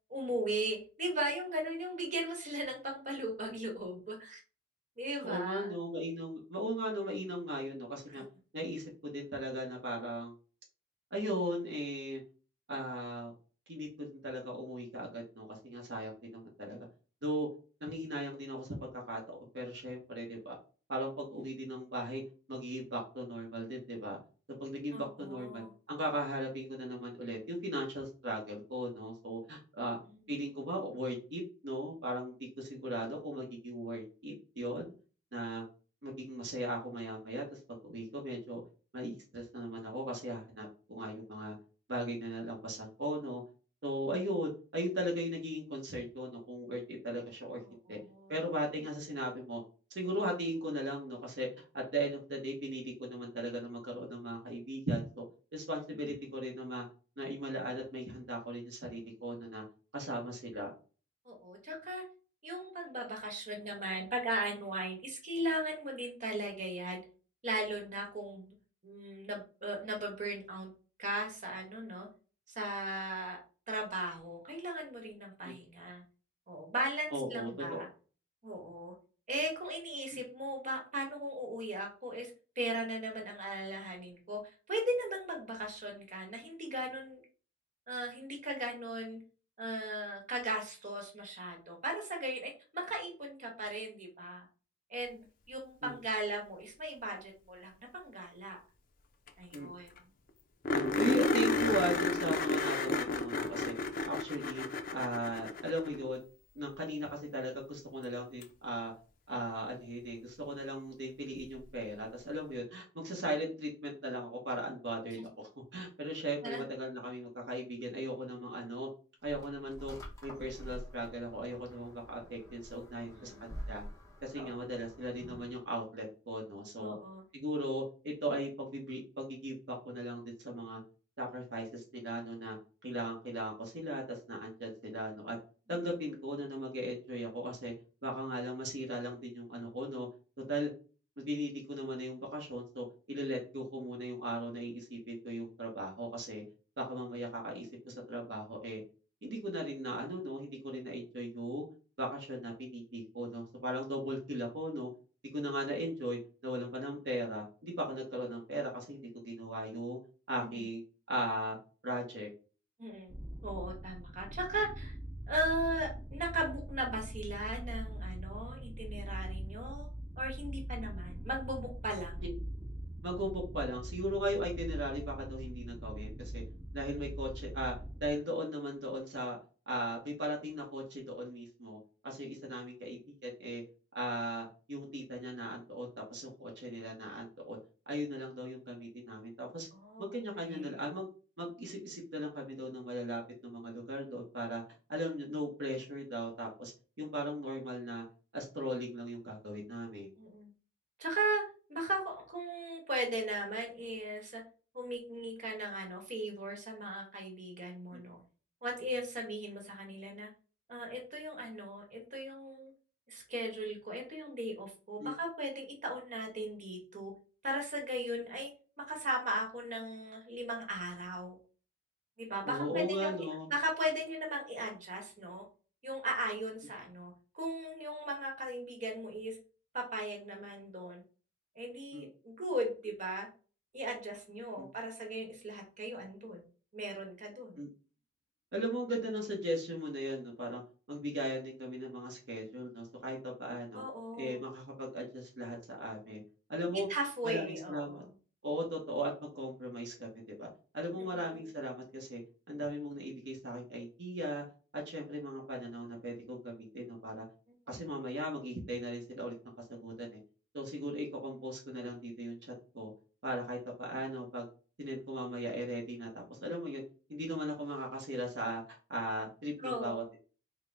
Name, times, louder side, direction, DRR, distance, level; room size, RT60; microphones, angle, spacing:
voice 1, 0.1-4.4 5.0-5.7 24.9-25.7 47.6-48.3 61.3-62.0 62.4-67.0 67.4-68.5 68.8-70.7 71.0-72.1 72.6-73.4 73.7-76.0 76.5-77.9 78.4-78.9 79.3-82.3 82.6-84.4 84.7-87.2 87.9-89.2 89.6-94.5 94.9-98.6 99.4-99.9 116.4-116.7 122.9-123.5 124.4-124.5 126.8-127.2 160.4-160.6 162.8-163.1 163.4-164.9 165.3-169.9 170.2-172.2 189.7-190.0 190.4-190.8 200.2-200.5 201.0-204.4 204.7-208.2 208.6-210.3 210.7-212.7 213.1-217.1 217.4-218.5 218.8-221.4 222.2-223.1 223.5-225.4 225.8-229.4 229.7-231.0 231.5-233.3 233.7-236.4 236.7-237.6 243.7-244.4 246.7-248.1 251.1-251.4 269.6-270.0, right 1 dB, 45° right, 2 dB, 1.1 m, -38 dB
voice 2, 5.2-8.2 8.5-10.3 11.1-12.2 12.7-13.3 13.7-16.9 17.2-17.5 17.8-20.6 20.9-22.2 22.5-24.2 24.6-30.0 30.3-34.9 35.3-35.6 36.0-38.6 38.9-41.5 41.9-43.4 43.8-47.6 47.9-48.0 48.3-49.6 49.9-55.3 55.5-56.8 57.2-59.6 59.9-60.7 75.4-75.5 77.1-77.8 95.8-95.9 99.5-99.7 100.7-103.8 104.1-104.7 104.9-106.2 106.5-108.9 109.3-118.9 119.2-119.9 120.2-123.8 124.2-126.9 127.3-130.8 131.2-132.6 132.8-135.4 135.7-137.7 138.0-140.1 140.5-140.7 141.2-146.4 146.8-148.8 149.2-151.7 152.0-154.9 155.3-160.0 160.3-160.8 161.1-161.6 161.8-162.3 172.2-172.3 173.0-176.4 176.7-177.7 178.0-179.4 179.7-181.8 182.0-183.6 183.9-187.6 187.9-189.7 190.0-191.1 191.4-194.6 194.9-196.7 197.0-198.0 198.3-200.1 207.9-208.0 215.0-215.1 222.4-223.5 231.9-232.1 234.6-234.7 237.6-237.7 238.5-240.6 240.9-243.8 244.2-246.2 246.5-246.9 247.2-248.0 248.4-250.5 250.7-252.2 252.5-254.4 254.7-257.2 257.7-259.3 259.7-260.2 260.5-262.4 262.7-262.9 263.2-264.5 264.8-266.8 267.1-270.2, equal, 70° right, 0 dB, 0.8 m, -38 dB
sound 1, 99.3-99.4 99.5-99.6 100.0-100.1 100.6-106.1 108.4-108.5 111.4-111.5, left 3 dB, 50° left, 0.5 m, -32 dB
opening window, 119.2-125.6, equal, 15° left, 0.8 m, -48 dB
sound 2, 163.1-178.1, right 1 dB, 10° right, 0.3 m, -42 dB
4.0 x 2.1 x 3.3 m, 0.36 s
head